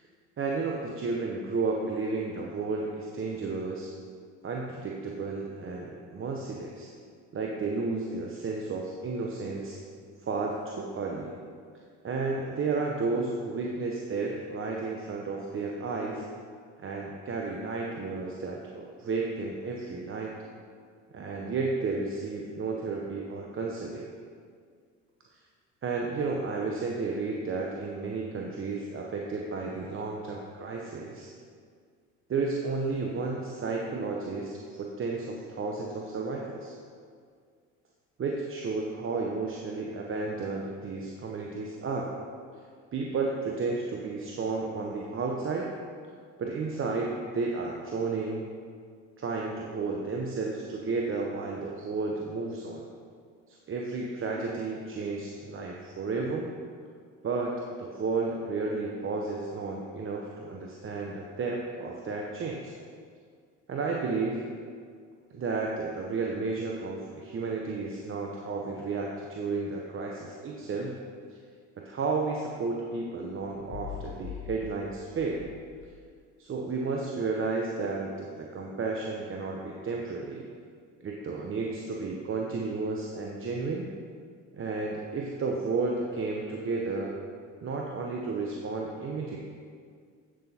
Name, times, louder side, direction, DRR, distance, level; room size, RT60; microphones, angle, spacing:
voice 1, 0.4-3.9 4.4-6.9 7.3-9.8 10.2-11.4 12.0-16.2 16.8-20.3 21.1-24.1 25.3-25.4 25.8-31.3 32.3-36.7 38.2-42.1 42.9-45.7 46.4-48.5 49.2-52.9 53.5-56.5 57.2-62.7 63.7-64.4 65.3-71.0 71.8-75.4 76.4-80.5 81.0-83.9 84.5-87.1 87.6-89.4, right 4 dB, 40° right, -1 dB, 1.0 m, -32 dB
sound 1, 73.3-76.1, left 9 dB, 75° left, 0.9 m, -43 dB
8.9 x 6.8 x 4.4 m, 2.1 s
supercardioid pair, 80°, 32 cm